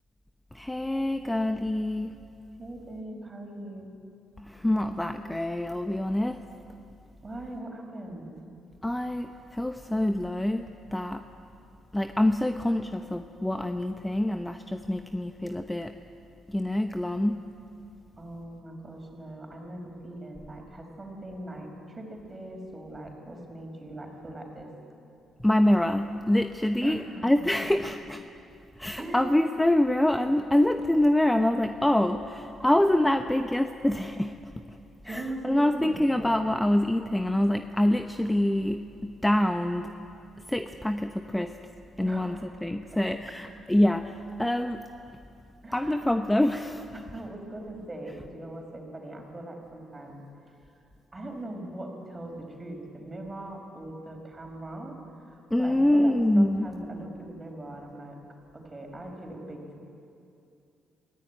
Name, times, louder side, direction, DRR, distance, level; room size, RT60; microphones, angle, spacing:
voice 1, 0.5-2.1 4.4-6.4 8.8-11.2 11.9-15.9 16.5-17.5 25.4-27.0 27.2-28.2 28.8-34.4 35.0-39.9 40.5-41.5 42.0-44.8 45.7-46.9 55.5-56.7, left 1 dB, 10° left, 7 dB, 0.8 m, -25 dB
voice 2, 2.6-3.9 7.2-8.3 18.2-24.7 26.8-27.2 29.0-29.2 35.0-36.2 42.0-43.0 43.3-43.4 45.6-46.0 46.9-50.2 51.1-58.2 58.5-59.8, right 1 dB, 25° right, 2 dB, 5.0 m, -41 dB
23.5 x 16.5 x 9.2 m, 2.7 s
cardioid pair, 90°, 0 cm